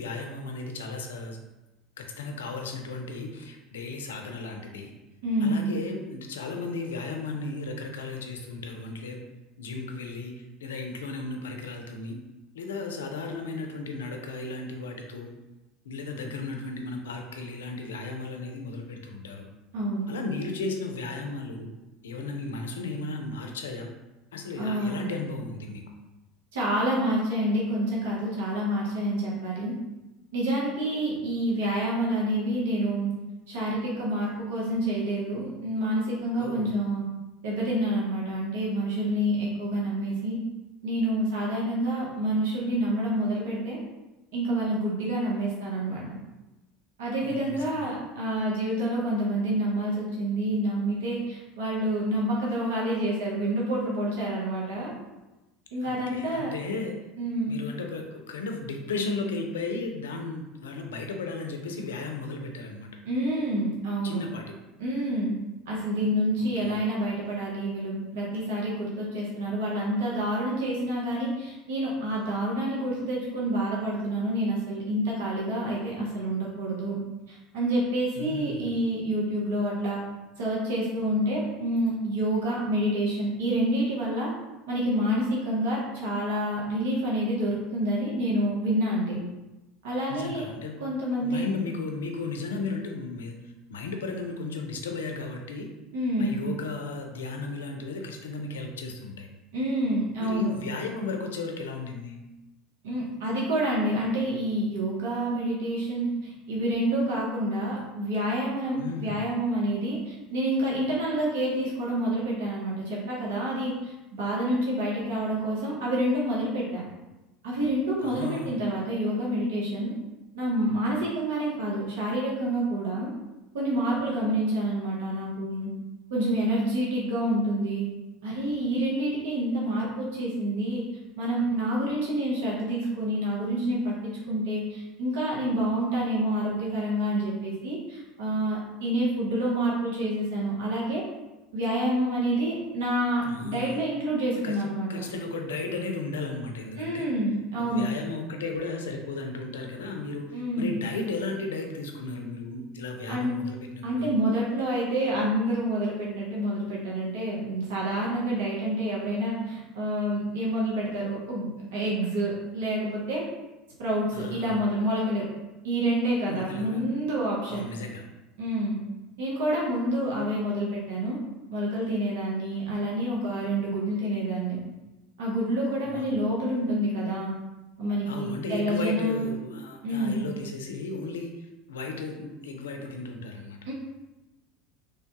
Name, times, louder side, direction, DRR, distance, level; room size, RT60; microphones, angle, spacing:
voice 1, 0.0-1.4 2.2-4.9 5.4-9.2 9.6-10.3 10.6-12.2 12.6-15.3 15.9-19.5 20.1-21.7 22.0-23.9 24.3-25.8 36.4-36.7 56.3-56.9 57.5-62.9 64.0-64.4 66.6-66.7 78.2-78.6 90.1-90.7 91.2-93.3 93.7-95.7 96.2-99.3 100.2-102.2 108.8-109.2 118.1-118.5 143.2-143.8 144.4-144.5 144.9-147.0 147.7-150.2 150.6-153.6 154.0-154.1 164.1-164.5 166.3-166.8 167.5-168.0 178.1-181.3 181.7-183.6, left 3 dB, 90° left, 4 dB, 0.4 m, -35 dB
voice 2, 5.2-5.7 19.7-20.1 24.6-25.1 26.5-29.7 30.3-33.1 33.5-37.1 37.4-40.4 40.8-43.8 44.3-46.2 47.0-54.9 55.7-56.5 57.2-57.6 63.0-64.2 64.8-65.3 65.7-77.0 77.3-80.0 80.4-84.3 84.7-89.2 89.8-90.4 90.8-91.5 95.9-96.5 99.5-100.5 102.8-116.8 117.4-119.9 120.3-123.1 123.5-125.7 126.1-127.9 128.2-130.8 131.2-141.0 141.5-145.0 146.7-147.9 150.3-150.8 153.1-153.4 153.8-163.2 163.8-165.2 165.6-167.6 168.4-168.8 169.2-171.2 171.5-174.6 175.2-177.3 177.8-179.2 179.8-180.3 183.6-183.7, right 1 dB, 80° right, -5 dB, 0.8 m, -28 dB
3.2 x 2.2 x 2.8 m, 1.1 s
hypercardioid pair, 85°, 0 cm